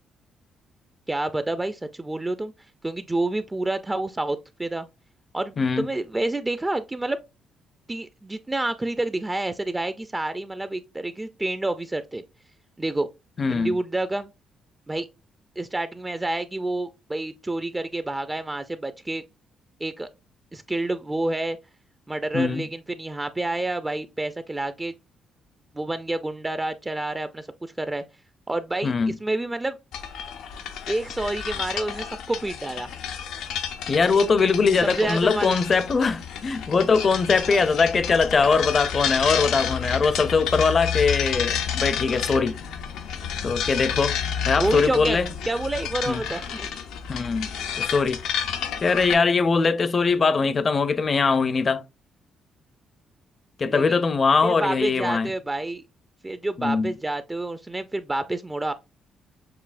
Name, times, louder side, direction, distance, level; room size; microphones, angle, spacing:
voice 1, 1.1-2.5 2.8-4.9 5.3-7.2 7.9-12.2 12.8-13.1 13.5-14.3 14.9-15.1 15.6-19.2 19.8-20.1 20.5-21.6 22.1-24.9 25.7-28.0 28.5-29.8 30.9-32.9 34.8-35.6 44.6-45.2 45.4-46.7 53.7-54.0 54.4-55.8 56.2-58.7, right 2 dB, 15° right, 0.4 m, -28 dB
voice 2, 5.6-5.9 13.4-13.8 22.3-22.6 28.8-29.2 33.9-42.6 43.4-44.2 44.5-45.3 46.1-46.2 47.1-47.5 47.8-48.3 48.8-51.8 53.6-55.3 56.6-56.9, left 4 dB, 40° left, 0.5 m, -21 dB
sound 1, 29.9-49.1, left 8 dB, 90° left, 0.6 m, -30 dB
6.7 x 2.7 x 2.4 m
cardioid pair, 90°, 0 cm